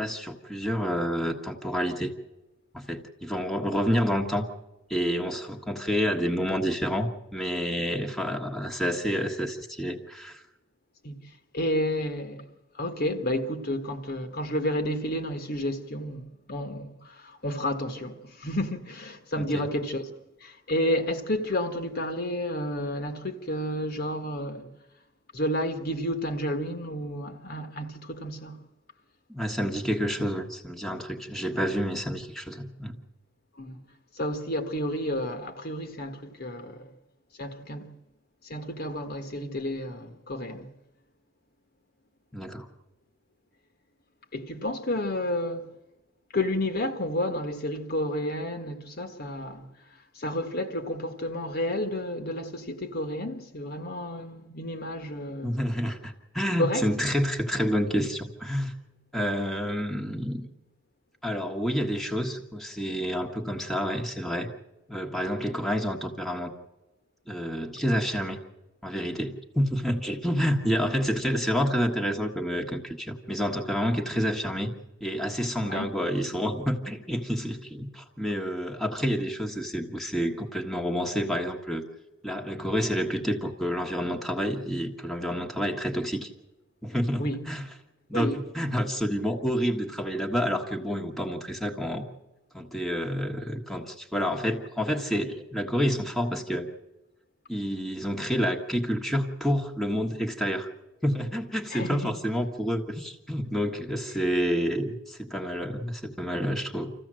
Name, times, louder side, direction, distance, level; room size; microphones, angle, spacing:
voice 1, 0.0-2.1 2.7-4.5 4.9-10.4 19.4-19.6 29.3-33.0 42.3-42.7 55.4-58.7 59.1-60.5 61.2-64.5 64.9-66.5 67.3-68.4 68.8-74.7 75.0-81.8 82.2-86.3 86.8-87.6 88.1-92.0 92.5-96.7 97.5-100.7 101.0-106.9, equal, ahead, 1.5 m, -29 dB
voice 2, 11.5-12.4 12.8-20.1 20.4-24.7 25.3-28.6 33.6-33.8 34.1-36.9 37.4-37.9 38.5-40.7 44.3-45.7 46.3-49.7 50.1-55.6 56.6-56.9 75.6-75.9 87.2-87.4 88.1-88.4 101.7-102.1, left 1 dB, 50° left, 1.7 m, -31 dB
27.0 x 15.0 x 7.7 m
head